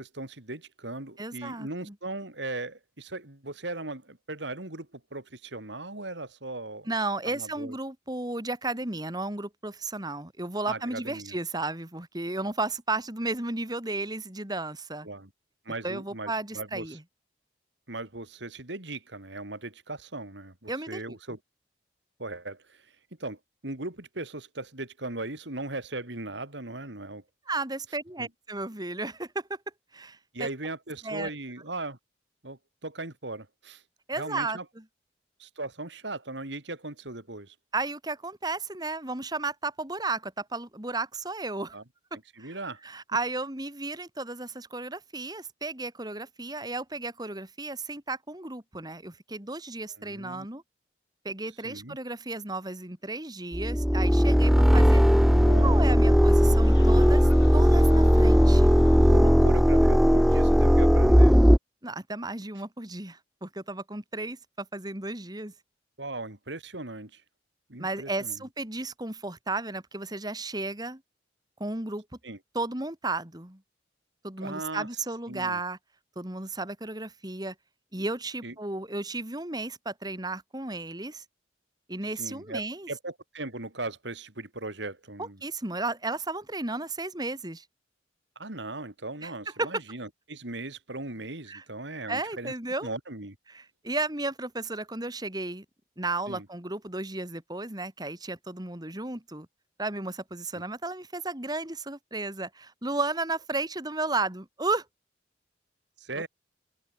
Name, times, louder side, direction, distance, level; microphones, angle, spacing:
voice 1, 0.0-6.9 7.2-7.8 10.6-11.4 15.0-15.3 15.6-17.0 17.9-21.4 22.2-22.8 23.2-27.2 28.2-28.3 30.3-32.0 32.4-33.8 34.2-34.6 35.4-37.5 41.7-41.8 42.1-42.8 50.0-50.5 51.6-52.0 55.3-56.2 58.2-58.4 59.1-61.4 66.0-67.2 67.7-68.4 72.2-72.4 74.4-74.9 75.3-75.6 78.4-78.5 82.2-82.6 82.9-85.4 88.3-92.5 92.8-93.3 96.3-96.4 100.5-100.6 106.0-106.3, right 2 dB, 75° right, 3.5 m, -38 dB
voice 2, 1.2-1.9 6.9-15.1 15.8-17.0 20.7-21.2 27.5-29.6 29.9-30.5 31.0-31.3 34.1-34.8 37.7-41.8 42.1-42.5 42.8-50.6 51.2-55.0 55.6-58.7 61.8-65.5 67.8-71.0 71.6-72.0 72.5-73.6 74.2-75.8 76.2-77.5 77.9-81.2 81.9-82.9 85.2-87.6 89.2-89.3 89.6-89.7 91.5-91.6 92.1-92.9 93.5-95.6 96.0-99.5 99.8-104.8, right 2 dB, 20° right, 2.8 m, -34 dB
sound 1, 53.5-61.6, equal, ahead, 1.0 m, -18 dB
sound 2, 55.1-59.3, left 3 dB, 60° left, 6.0 m, -46 dB
head